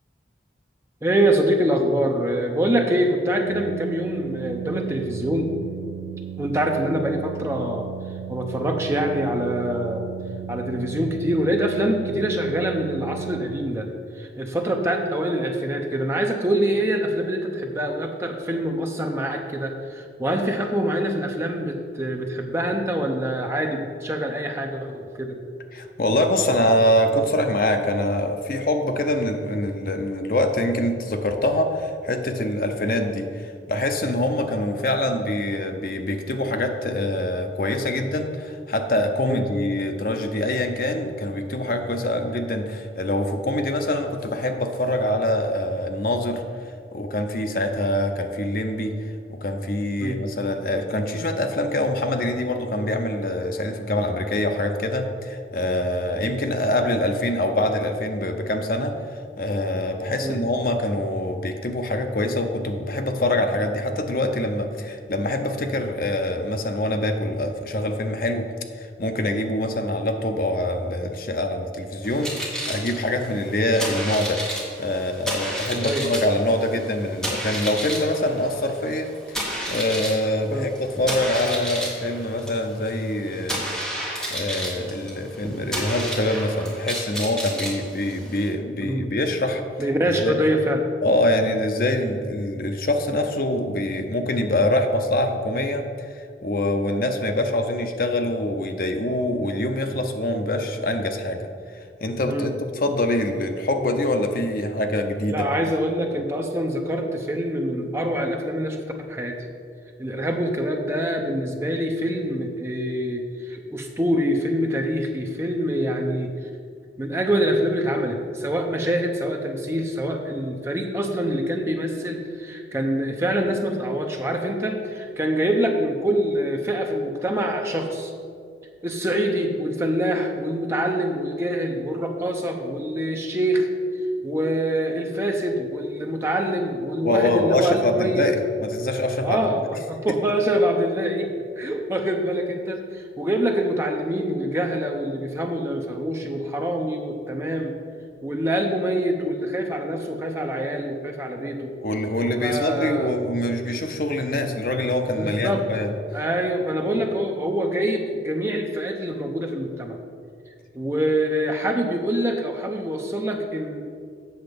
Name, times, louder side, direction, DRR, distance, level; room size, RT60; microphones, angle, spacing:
voice 1, 1.0-5.6 6.4-7.9 8.3-10.1 10.5-13.9 14.2-25.4 39.3-39.4 50.0-50.2 60.2-60.4 75.8-76.1 80.5-80.7 88.8-89.1 89.8-90.9 102.3-102.5 105.3-109.4 110.0-116.5 117.0-128.1 128.8-133.7 134.2-138.2 139.2-147.7 148.2-151.8 152.4-153.1 155.2-155.6 156.1-160.0 160.7-163.8, equal, 15° right, 2 dB, 0.6 m, -25 dB
Organ, 3.3-14.1, right 11 dB, 60° right, 0.3 m, -36 dB
voice 2, 25.7-68.5 68.8-74.4 74.8-83.7 84.3-89.6 90.1-90.4 91.0-105.7 137.0-139.4 140.1-140.2 151.8-155.9, left 1 dB, 50° left, 6 dB, 0.6 m, -24 dB
sound 1, 72.0-88.5, equal, 5° left, 1.6 m, -31 dB
8.0 x 6.6 x 5.2 m, 2.2 s
head